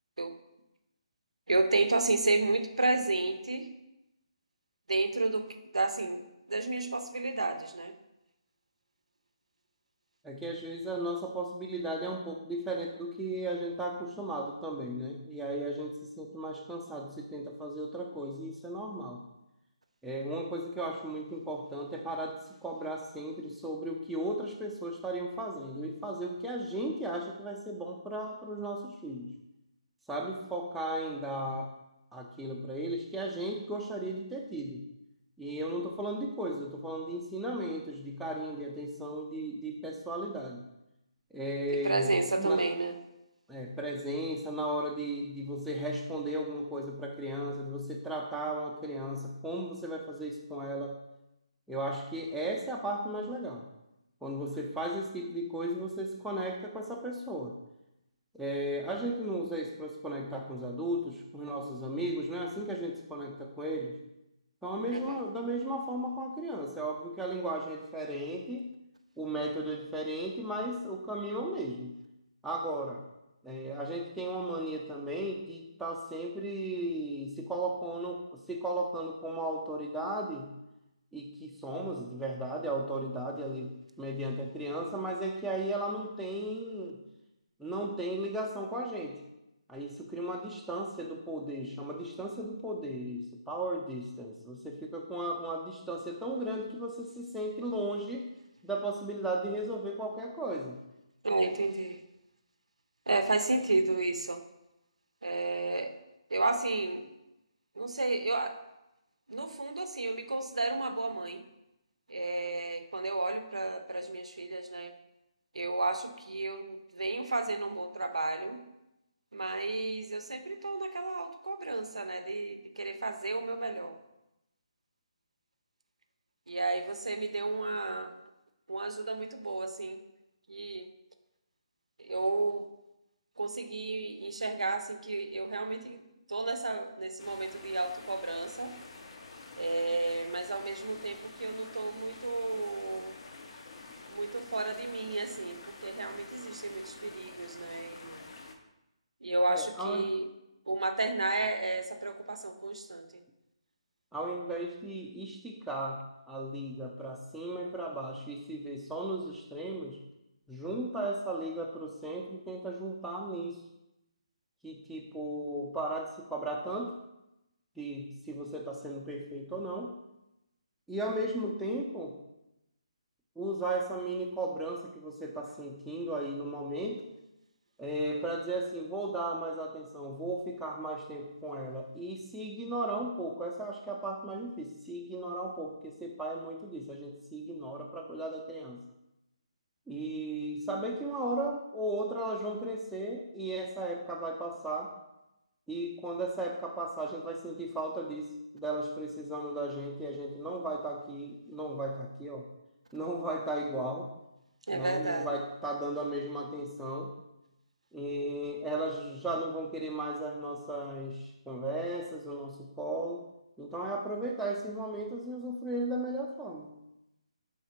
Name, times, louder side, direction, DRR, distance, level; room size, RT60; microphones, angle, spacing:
voice 1, 1.5-3.7 4.9-8.0 41.8-43.0 64.9-65.2 101.2-102.0 103.1-104.4 105.2-105.9 106.3-107.1 107.8-108.6 109.3-111.4 112.1-114.9 115.5-118.6 119.3-123.9 126.5-128.1 128.7-130.0 130.5-130.9 132.0-132.6 133.4-136.0 136.3-138.7 139.6-143.1 144.1-148.2 149.2-150.3 150.7-153.1 204.7-205.4, right 2 dB, 90° right, 8 dB, 0.4 m, -32 dB
voice 2, 10.2-19.2 20.0-29.3 30.1-31.7 32.1-34.8 35.4-40.6 41.3-42.6 43.5-51.0 51.7-53.7 54.2-57.6 58.3-64.0 64.6-68.7 69.2-71.9 72.4-73.0 73.4-80.5 81.1-87.0 87.6-89.2 89.7-98.3 98.6-100.8 149.5-150.1 154.1-160.0 160.5-163.6 164.6-166.9 167.8-169.9 170.9-172.2 173.4-177.1 177.8-188.8 189.9-195.0 195.7-202.5 202.9-204.1 204.7-207.1 207.9-213.3 213.6-216.8, right 1 dB, ahead, -3 dB, 0.4 m, -36 dB
sound 1, 137.2-148.6, left 3 dB, 60° left, 0.5 m, -49 dB
4.0 x 3.6 x 2.9 m, 0.89 s
figure-of-eight pair, 145°, 3 cm